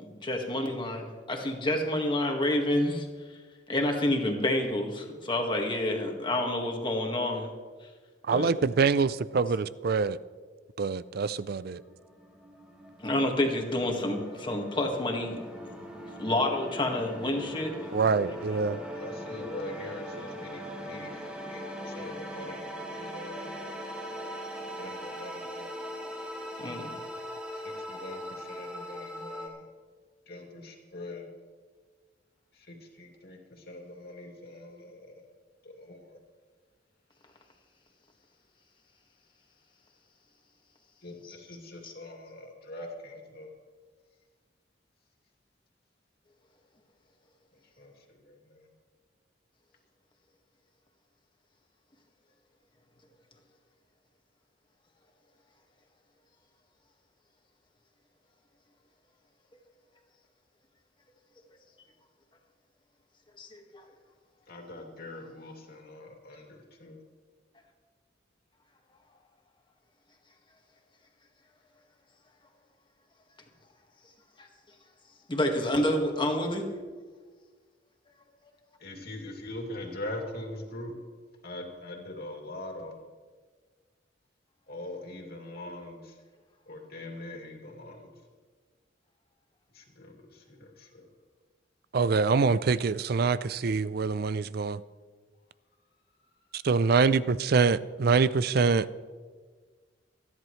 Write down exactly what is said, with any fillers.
Jets money line. I see Jets money line, Ravens, and I seen even Bengals. So I was like, yeah, I don't know what's going on. I like the Bengals to cover the spread, but that's about it. I don't know if they're just doing some some plus money lotto trying to win shit. Right, yeah. sixty-three percent of the money is on uh, the over. This is just on uh, DraftKings, though. That's what I see right now. I got Garrett Wilson uh, under two. You like this under on Willie? If you if you look at DraftKings group, I I did a lot of all even lines or damn near even lines. You should be able to see that shit. Okay, I'm gonna pick it so now I can see where the money's going. So ninety percent, ninety percent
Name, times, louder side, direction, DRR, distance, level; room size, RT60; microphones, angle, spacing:
voice 1, 0.0-3.1 3.7-7.5 8.3-8.5 13.0-15.4 15.6-15.7 16.2-17.7 26.6-27.0 41.8-41.9 63.4-63.9 74.4-74.5 75.3-76.7, left 1 dB, 25° left, 2 dB, 1.8 m, -28 dB
voice 2, 8.3-10.2 10.8-11.8 17.9-18.8 91.9-94.8 96.5-98.9, right 4 dB, 55° right, 17 dB, 0.4 m, -25 dB
sound 1, 11.1-29.5, equal, 5° right, 1.9 m, -40 dB
voice 3, 18.9-22.6 22.9-23.5 24.8-25.8 27.5-29.6 30.3-31.3 32.5-35.2 35.6-36.2 41.0-43.5 47.8-48.7 64.5-67.0 78.8-80.9 81.4-83.0 84.7-86.2 86.7-88.1 89.7-91.1 97.0-97.3, left 1 dB, 60° left, 0 dB, 2.6 m, -43 dB
26.0 x 10.5 x 3.2 m, 1.5 s
head